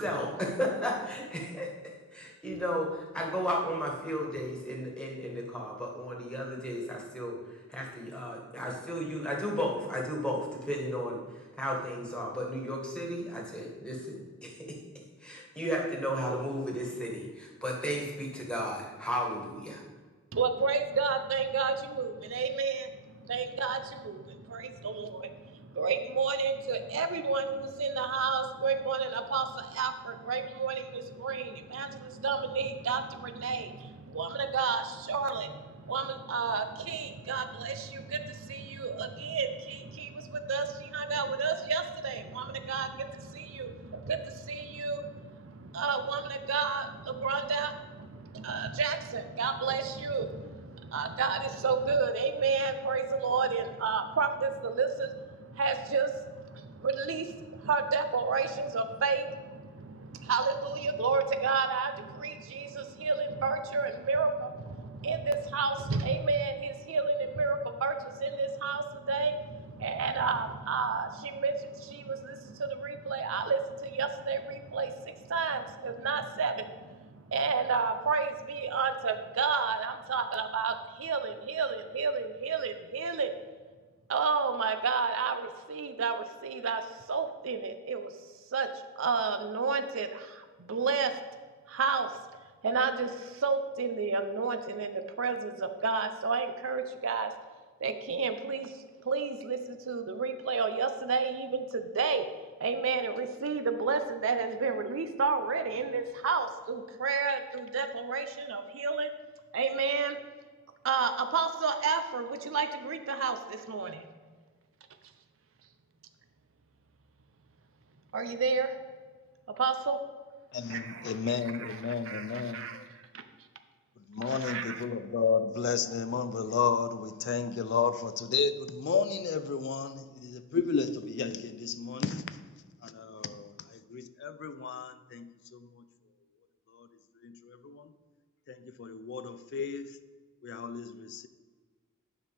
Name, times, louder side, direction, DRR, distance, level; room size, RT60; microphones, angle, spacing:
voice 1, 0.0-1.7 2.1-7.3 7.7-14.5 15.2-19.8, equal, 5° left, -2 dB, 1.5 m, -34 dB
voice 2, 20.3-83.3 84.1-88.2 88.5-91.1 91.7-92.2 92.6-97.3 97.8-102.2 102.6-109.1 109.5-110.2 110.8-114.0 118.1-118.8 119.5-120.0 120.7-123.2 124.2-124.8, right 5 dB, 75° right, 8 dB, 0.6 m, -31 dB
voice 3, 120.5-122.8 124.1-132.4 132.8-135.3 135.6-135.8 136.7-136.9 137.2-137.9 138.5-139.9 140.4-141.3, left 6 dB, 55° left, 14 dB, 0.4 m, -32 dB
9.8 x 5.8 x 3.5 m, 1.4 s
head